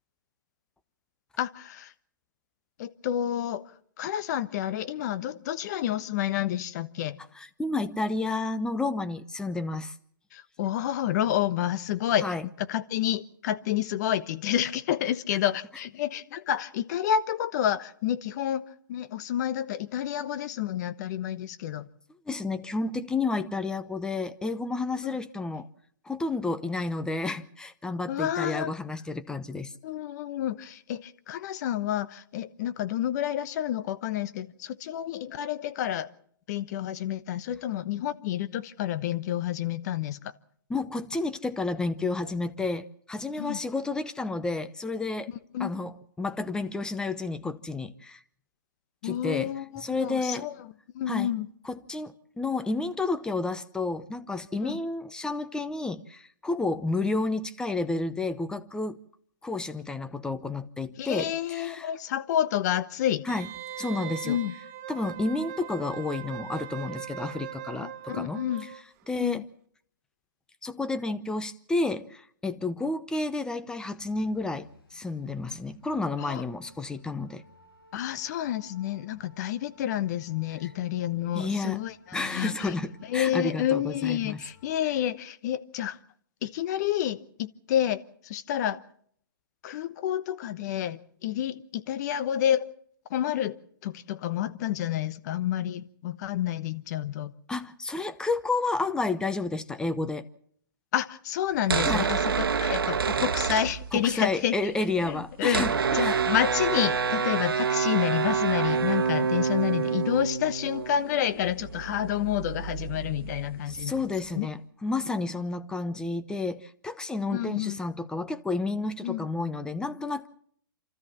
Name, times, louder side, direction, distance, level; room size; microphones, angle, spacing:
voice 1, 1.4-1.9 2.8-3.6 4.0-7.2 10.3-21.9 25.0-25.2 28.1-28.7 29.8-36.1 36.5-40.2 43.4-43.6 45.3-45.7 49.0-50.5 50.9-51.5 54.6-54.8 61.0-63.3 64.2-64.5 67.8-68.7 69.2-69.4 76.2-76.4 77.9-82.7 83.1-86.0 86.4-88.8 89.6-92.7 93.1-93.6 93.8-97.3 100.9-104.5 105.0-105.6 105.9-113.9 114.3-114.5 117.3-117.8 119.0-119.3, left 11 dB, 50° left, 1.1 m, -29 dB
voice 2, 7.4-9.9 12.2-12.4 22.3-25.7 26.1-29.7 40.7-45.3 45.6-48.2 49.0-49.5 49.8-50.5 51.1-51.3 51.6-59.0 59.4-61.9 63.2-63.5 63.8-64.4 64.9-68.5 69.1-69.4 70.6-77.4 81.3-81.8 82.1-84.4 97.5-100.3 101.8-102.1 103.9-106.2 113.7-120.3, left 3 dB, 5° left, 0.8 m, -31 dB
Wind instrument woodwind instrument, 63.3-68.8 69.1-69.2, right 12 dB, 40° right, 1.0 m, -40 dB
sound 1, 74.0-85.0, left 1 dB, 85° left, 7.5 m, -58 dB
sound 2, 101.5-104.3 104.6-104.7 104.8-114.3, right 6 dB, 85° right, 1.2 m, -28 dB
28.5 x 13.5 x 7.3 m
hypercardioid pair, 135°, 12 cm